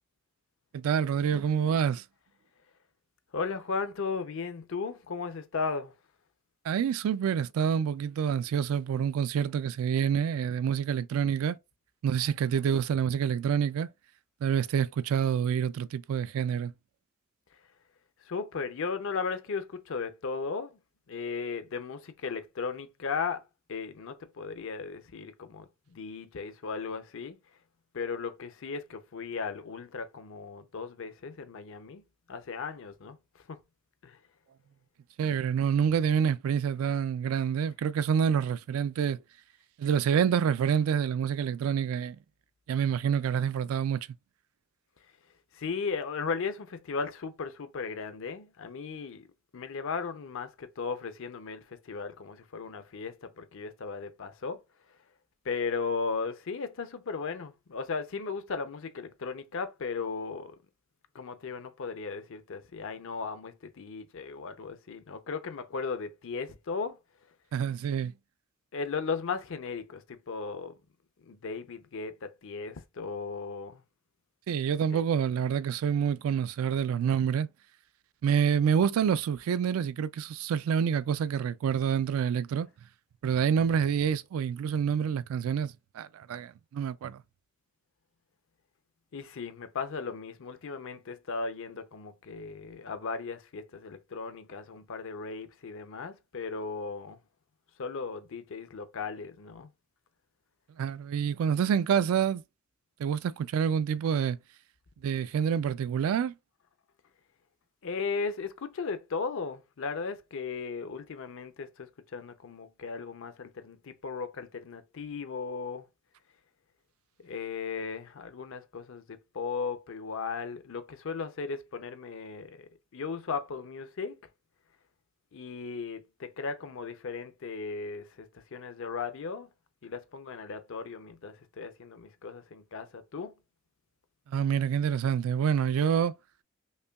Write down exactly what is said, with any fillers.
¿Qué tal, Rodrigo? ¿Cómo vas? Hola Juan, ¿todo bien? ¿Tú? ¿Cómo has estado? Ahí súper, estaba un poquito ansioso por un concierto que se viene eh, de música electrónica. No sé si es que a ti te gusta la música electrónica, tal vez te he escuchado oír otro tipo de género. Súper, yo no, la verdad es que yo escucho de todo, eh, de música electrónica, eh, no te podría decir como D Js o algo así, pero lo que sí es que fui al Ultra como dos veces en Miami, hace años, ¿no? Qué chévere, ¿no? Nunca he tenido una experiencia tan grande. Creo que es uno de los referentes, de los eventos referentes de la música electrónica. Y ya me imagino que habrás disfrutado mucho. Sí, eh, en realidad es un festival súper, súper grande. A mí me llevaron más que todo ofreciéndome el festival como si fuera una fiesta porque yo estaba de paso. Pero sí, está súper bueno. O sea, sí me gusta la música electrónica, pero como te digo, no podría decirte así, ay no, amo este D J o algo así, ¿no? Creo que me acuerdo de Tiesto, Sí. eh, lo- los más genéricos, tipo David Guetta, Tiesto. Sí, yo eh, tampoco, la verdad que soy muy conocedor de los nombres. Me, me gustan los subgéneros y creo que eso, eso es la única cosa que recuerdo dentro del electro. Pero de ahí nombres de D Js o incluso el nombre de las canciones, ah, la verdad que no me acuerdo. Y sí, me pasa lo mismo. Últimamente he estado yendo como que a varias fiestas electrónicas, a un par de raves y demás, pero solo D Js locales, ¿no? Claro, y cuando estás en casa, ¿te gusta escuchar algún tipo de, de género en particular? Es, escucho de todo. La verdad es que últimamente estoy escuchando como que algo más alternativo, tipo rock alternativo, eh, algunas cosas de pop igual. Lo que suelo hacer es ponerme, yo uso Apple Music y te crea como diferentes estaciones de radio y las pongo en aleatorio mientras estoy haciendo mis cosas en casa. ¿Tú? Ah, mira, qué interesante. Bueno, yo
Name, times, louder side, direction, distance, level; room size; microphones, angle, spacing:
voice 1, 0.7-2.0 6.6-11.6 12.0-13.9 14.4-16.7 35.2-39.2 39.8-42.2 42.7-44.1 67.5-68.1 74.5-77.5 78.2-82.7 83.2-87.2 100.8-102.4 103.0-104.4 105.0-106.3 134.3-136.1, right 7 dB, 75° right, 0.3 m, -27 dB
voice 2, 3.3-5.9 18.2-20.8 21.1-23.4 23.7-27.4 27.9-32.0 32.3-33.6 34.0-34.2 45.5-49.3 49.5-54.6 55.4-60.6 61.1-67.0 68.7-70.8 71.2-73.8 74.9-75.0 89.1-97.2 97.8-99.7 107.8-115.9 117.2-124.2 125.3-129.5 129.8-133.3, left 5 dB, 65° left, 0.6 m, -36 dB
5.3 x 2.2 x 2.3 m
head